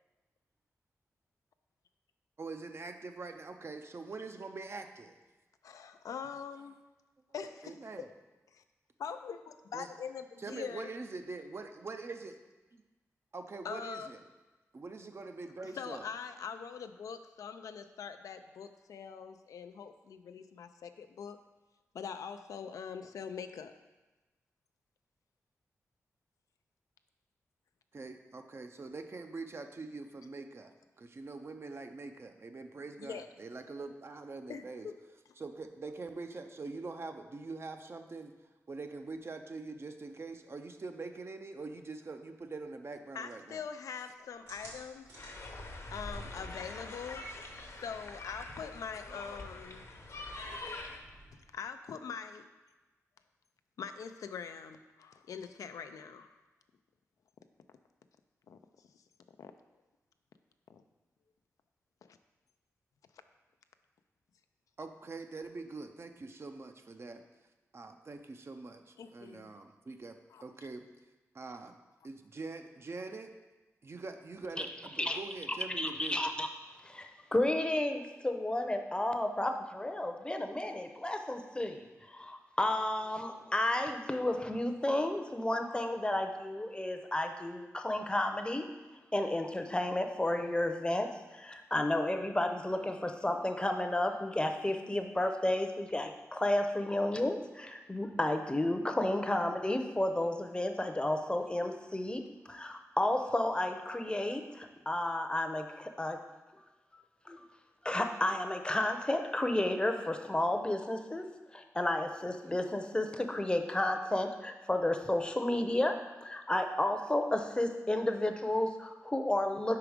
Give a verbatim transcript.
Oh, is it active right now? Okay, so when is it gonna be active? Um. Amen. Hopefully by the end of the Tell year. Tell me, what is it then? What What is it? Okay, what um, is it? What is it going to be based so on? So I, I wrote a book, so I'm going to start back book sales and hopefully release my second book. But I also um, sell makeup. Okay, okay. So they can't reach out to you for makeup because you know women like makeup. Amen. Praise God. Yes. They like a little powder in their face. So they can't reach out. So you don't have. Do you have something where they can reach out to you just in case? Are you still making any, or you just go, you put that on the background I right now? I still have some items um, available, so I'll put my um, I'll put my my Instagram in the chat right now. Okay, that'll be good. Thank you so much for that. Uh, thank you so much. And um, we got okay. Uh, it's Jan Janet. You got you got. A, go ahead. Tell me your business. Greetings to one and all. Prophet Jarrell, it's been a minute. Blessings to you. Um, I do a few things. One thing that I do is I do clean comedy and entertainment for your events. I know everybody's looking for something coming up. We got fiftieth birthdays. We got class reunions. I do clean comedy for those events. I also M C. Also, I create. Uh, I'm a, a I am a content creator for small businesses, and I assist businesses to create content for their social media. I also assist individuals who are looking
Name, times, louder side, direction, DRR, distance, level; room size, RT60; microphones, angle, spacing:
voice 1, 2.4-5.2 7.6-8.1 9.7-9.9 10.4-12.4 12.7-12.8 13.3-14.2 14.7-16.1 27.9-34.9 35.4-38.3 38.7-43.6 47.7-47.8 49.1-49.2 64.8-67.2 67.7-70.9 71.3-71.7 72.0-73.4 73.8-76.2, right 3 dB, 50° right, 6 dB, 0.5 m, -44 dB
voice 2, 5.6-6.8 7.3-8.1 8.5-8.6 9.0-10.9 13.6-14.1 15.6-21.4 21.9-23.7 33.0-33.3 34.5-34.9 43.1-45.1 45.9-47.3 47.6-49.8 51.5-52.5 53.8-56.3 58.5-58.6 59.4-59.5 60.7-60.8 62.0-62.2 69.0-69.5 70.3-70.4, left 6 dB, 85° left, 9 dB, 0.3 m, -43 dB
sound 1, 44.5-51.6, right 1 dB, 80° right, 2.2 m, -52 dB
sound 2, 45.2-51.0, left 2 dB, 55° left, 0.8 m, -45 dB
voice 3, 75.8-76.5 76.8-88.7 89.1-102.2 102.5-106.2 107.3-107.4 107.8-111.3 111.5-119.8, left 1 dB, 15° left, 5 dB, 0.7 m, -32 dB
4.9 x 4.7 x 5.0 m, 1.1 s
cardioid pair, 55°, 6 cm